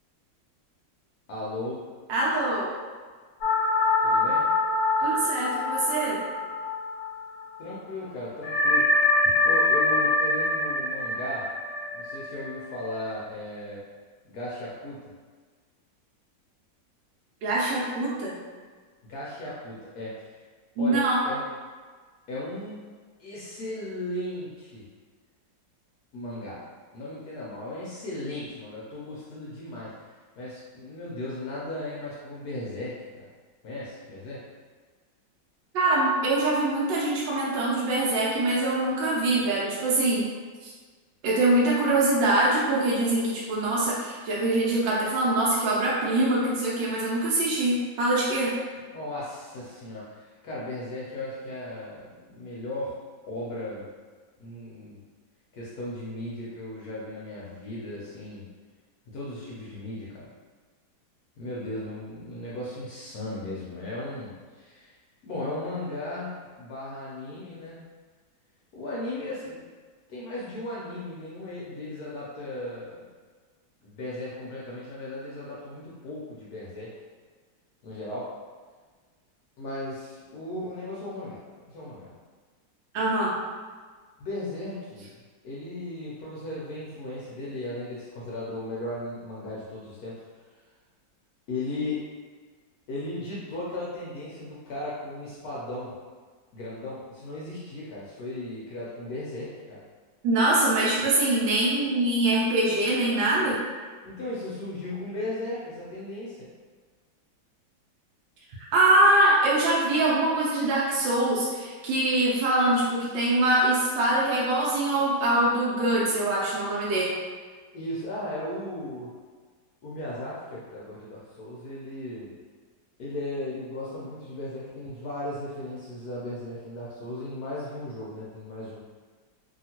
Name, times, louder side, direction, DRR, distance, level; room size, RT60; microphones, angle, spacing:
voice 1, 1.3-1.8 4.0-4.5 7.6-8.9 9.4-11.5 11.9-13.9 14.2-15.0 19.0-20.4 20.8-21.4 22.3-22.8 23.2-24.9 26.1-26.6 26.9-30.0 30.4-33.2 33.6-34.4 48.9-53.0 53.3-53.9 54.4-55.0 55.5-58.5 59.1-60.3 61.4-64.9 65.2-67.8 68.7-69.6 70.1-73.1 73.8-76.9 77.8-78.3 79.6-81.4 81.7-82.1 84.2-85.1 85.4-90.2 91.5-92.0 92.9-95.9 96.5-99.8 104.0-106.5 117.7-119.1 119.8-122.3 123.0-128.8, left 1 dB, 70° left, -7 dB, 0.9 m, -36 dB
voice 2, 2.1-2.7 5.0-6.2 17.4-18.4 20.8-21.2 35.7-40.3 41.2-48.5 82.9-83.3 100.2-103.6 108.7-117.1, right 2 dB, 80° right, -6 dB, 1.2 m, -23 dB
sound 1, 3.4-7.4 7.7-7.8 8.4-13.1, left 2 dB, 90° left, 1.4 m, -25 dB
2.8 x 2.8 x 2.8 m, 1.5 s
omnidirectional pair, 2.1 m